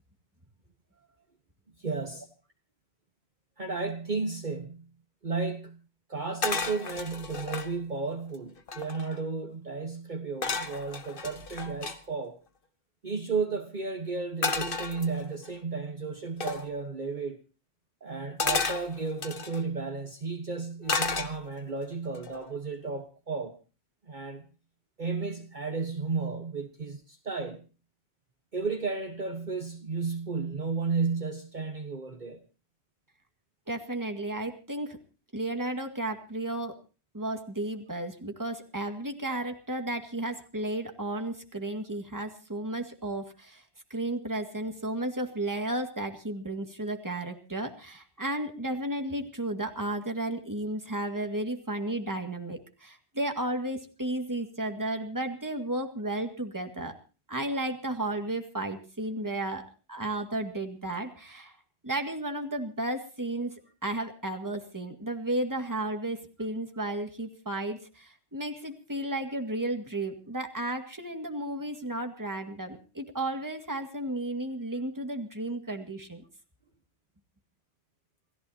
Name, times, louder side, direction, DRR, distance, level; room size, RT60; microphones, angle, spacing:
voice 1, 1.8-2.3 3.6-4.9 5.2-5.8 6.1-12.4 13.0-17.4 18.0-23.6 24.1-24.5 25.0-27.7 28.5-32.4, right 4 dB, 45° right, 5 dB, 1.4 m, -33 dB
sound 1, 6.4-7.7 8.3-8.4 8.6-9.2 10.4-12.0 14.4-15.5 16.4-16.7 18.4-19.6 20.9-21.7 22.1-22.5, left 4 dB, 55° left, 1.5 m, -32 dB
voice 2, 33.7-35.0 35.3-36.7 37.1-43.6 43.9-56.9 57.3-59.6 59.9-61.5 61.8-63.6 63.8-76.2, right 1 dB, 15° right, 4 dB, 2.0 m, -33 dB
28.5 x 15.0 x 2.8 m, 0.34 s
omnidirectional pair, 1.1 m